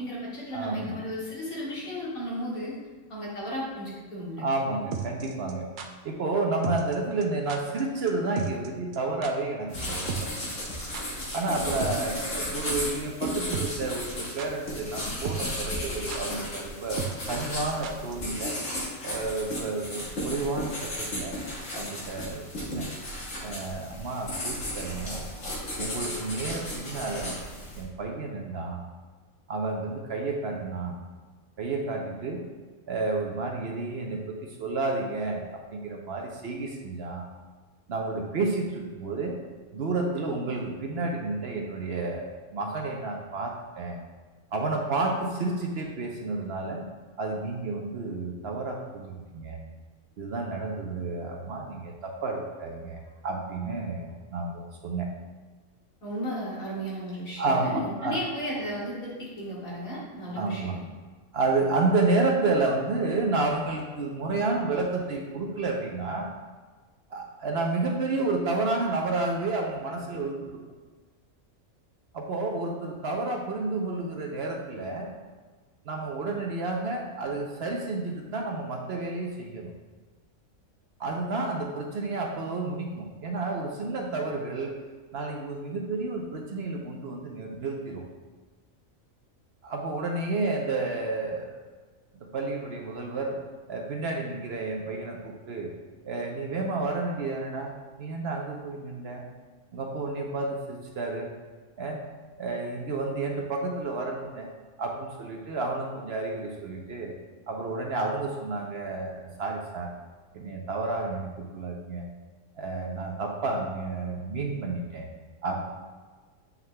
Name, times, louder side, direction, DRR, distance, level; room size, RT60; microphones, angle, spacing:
voice 1, 0.0-2.8 3.1-4.4 56.0-60.8, equal, 85° left, -7 dB, 2.4 m, -34 dB
voice 2, 0.5-0.9 4.4-5.7 6.0-10.3 11.3-18.6 19.0-21.4 21.7-22.9 23.4-25.3 25.8-27.3 27.8-28.8 29.5-31.0 31.6-32.4 32.9-37.2 37.9-39.4 39.7-44.0 44.5-46.8 47.2-49.6 50.2-55.1 57.4-58.2 60.4-60.8 61.3-66.3 67.1-70.6 72.1-75.1 75.8-79.7 81.0-84.7 85.1-88.0 89.6-91.5 92.1-93.4 93.7-95.7 96.0-97.7 98.0-99.2 99.7-101.3 101.8-102.0 102.4-104.5 104.8-107.1 107.5-109.9 110.3-112.1 112.6-115.1 115.4-115.6, right 3 dB, 55° right, 1 dB, 0.8 m, -30 dB
sound 1, 4.9-5.9 6.6-7.0 7.2-7.3 7.5-7.8 8.1-8.2 8.4-8.7 8.9-9.0 9.2-9.3 10.1-11.3 11.5-11.6 11.8-12.4 12.7-12.8 13.5-13.8 14.1-14.7 15.0-15.1 15.2-15.6 15.8-15.9 16.1-16.2 17.0-18.1 18.4-18.5, right 7 dB, 80° right, 0.4 m, -34 dB
sound 2, 9.7-27.8, left 1 dB, 70° left, 1.8 m, -34 dB
7.5 x 5.8 x 2.2 m, 1.4 s
omnidirectional pair, 1.4 m